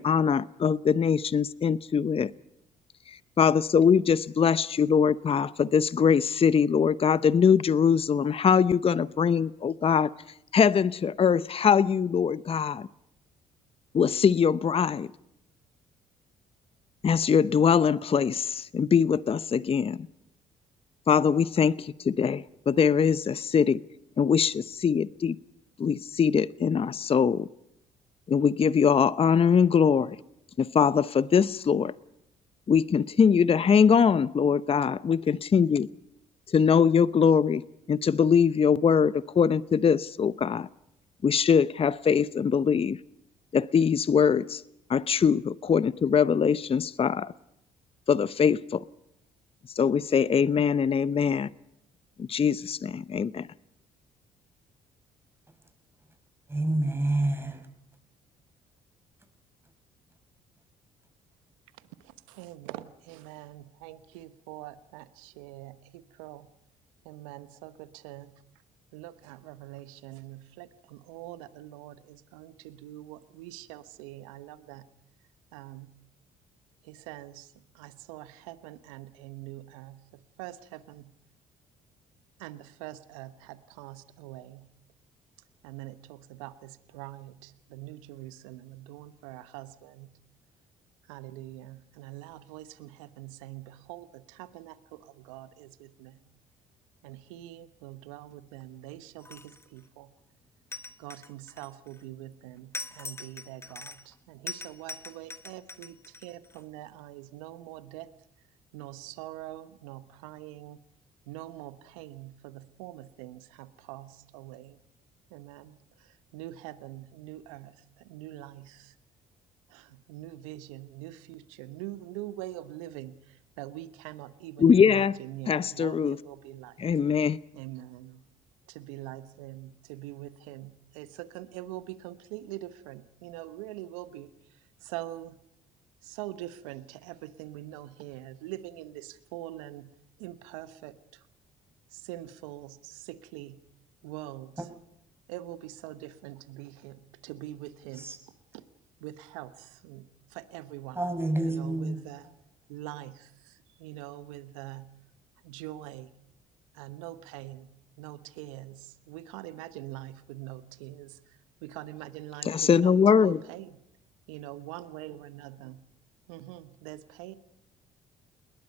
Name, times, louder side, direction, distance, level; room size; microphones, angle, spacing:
voice 1, 0.0-2.3 3.1-10.1 10.5-12.9 13.9-15.1 17.0-20.1 21.1-23.8 24.2-25.4 25.8-27.5 28.3-30.2 30.6-31.9 32.7-35.9 36.5-37.6 37.9-40.7 41.2-43.0 43.5-44.6 44.9-47.3 48.1-48.8 49.8-51.5 52.2-53.5 124.6-125.1 125.5-126.2 126.8-127.4 162.5-163.4, left 7 dB, 35° left, 0.8 m, -22 dB
voice 2, 56.5-57.7 148.0-148.2 151.0-152.0, right 2 dB, 15° right, 6.1 m, -28 dB
voice 3, 62.0-66.5 67.0-68.3 68.9-74.9 75.5-75.9 76.8-81.1 82.4-84.7 85.6-90.2 91.0-96.2 97.0-100.1 101.0-108.1 108.7-110.8 111.3-114.8 115.3-119.0 119.7-126.8 127.5-128.2 128.7-135.4 136.0-139.9 140.2-141.2 141.9-143.6 144.0-144.7 145.3-148.1 148.5-148.6 149.0-151.1 151.4-152.3 152.7-154.9 155.4-156.1 156.7-157.7 158.0-163.8 164.3-165.8 166.3-167.3, right 15 dB, 80° right, 1.1 m, -44 dB
sound 1, 99.2-99.8 100.7-102.0 102.7-104.1 104.5-106.6, left 3 dB, 15° left, 1.3 m, -42 dB
29.0 x 21.0 x 5.5 m
hypercardioid pair, 50°, 17 cm